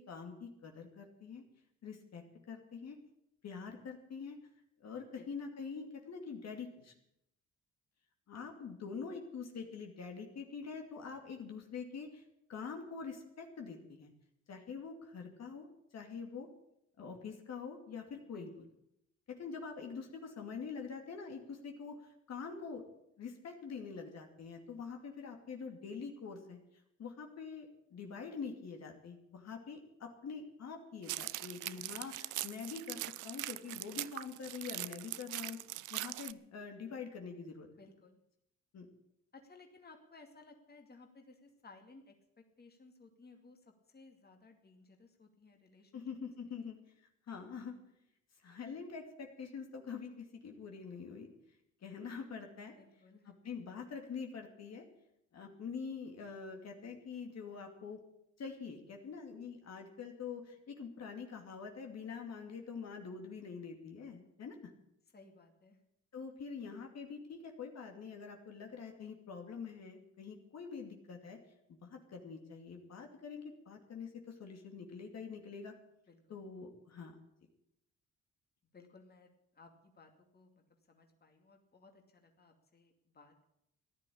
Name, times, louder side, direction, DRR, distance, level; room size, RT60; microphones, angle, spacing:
voice 1, 0.0-1.4 1.8-3.0 3.4-4.4 4.8-6.9 8.3-12.2 12.5-14.1 14.5-15.7 15.9-16.5 17.0-18.5 19.3-22.8 23.2-26.6 27.0-35.6 35.9-37.7 38.7-38.9 45.9-46.8 47.3-47.8 48.4-51.3 51.8-52.7 53.4-54.8 55.3-58.0 58.4-64.7 66.1-71.4 71.7-75.7 76.3-77.1, left 5 dB, 60° left, 3 dB, 2.6 m, -45 dB
voice 2, 18.3-18.7 37.8-38.2 39.3-42.1 42.6-46.0 46.6-46.7 52.8-53.3 65.1-65.8 76.1-76.4 78.7-83.4, left 3 dB, 30° left, 3 dB, 2.5 m, -59 dB
sound 1, 31.0-36.3, right 16 dB, 80° right, 0.6 m, -41 dB
14.5 x 11.0 x 8.6 m, 0.81 s
cardioid pair, 90°, 30 cm